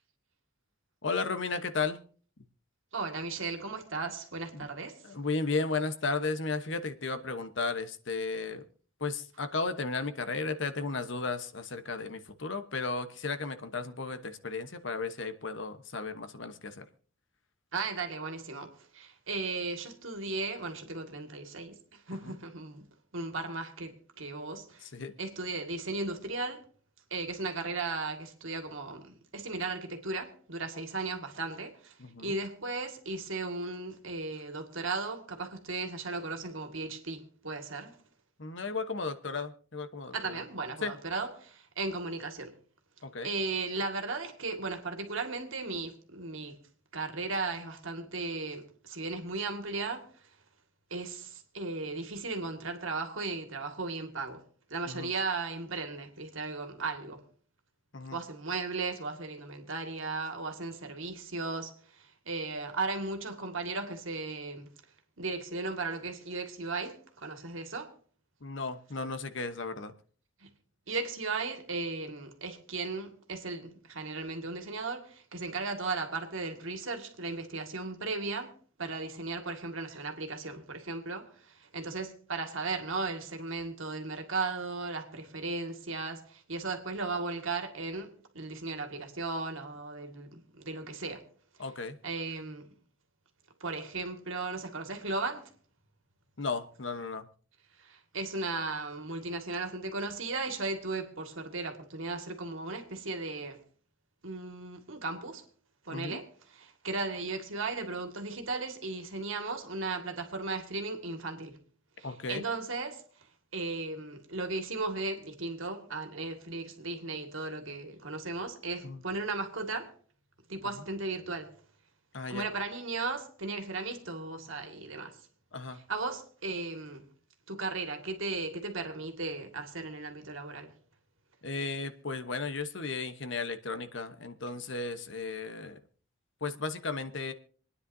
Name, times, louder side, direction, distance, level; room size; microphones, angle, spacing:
voice 1, 1.0-2.0 4.5-4.7 5.0-8.6 9.0-16.8 22.2-22.4 24.8-25.1 32.0-32.4 38.4-40.4 40.8-40.9 43.0-43.3 54.8-55.1 57.9-58.2 68.4-69.9 91.6-92.0 96.4-97.3 105.9-106.2 112.0-112.4 118.8-119.0 122.1-122.5 125.5-125.8 131.4-135.8 136.4-137.3, left 4 dB, 65° left, 1.0 m, -34 dB
voice 2, 2.9-5.0 17.7-22.9 23.1-24.9 25.2-26.7 27.1-32.0 32.2-38.0 40.1-42.6 43.2-46.6 46.9-50.1 50.9-54.4 54.7-57.2 58.1-64.7 65.2-67.9 70.4-70.5 70.9-91.3 92.0-92.7 93.6-95.5 97.8-103.6 104.2-105.4 105.9-111.6 112.0-113.0 113.5-119.9 120.5-121.6 122.3-125.2 125.9-127.1 127.5-130.7, right 3 dB, 75° right, 2.0 m, -36 dB
27.0 x 9.9 x 2.7 m
head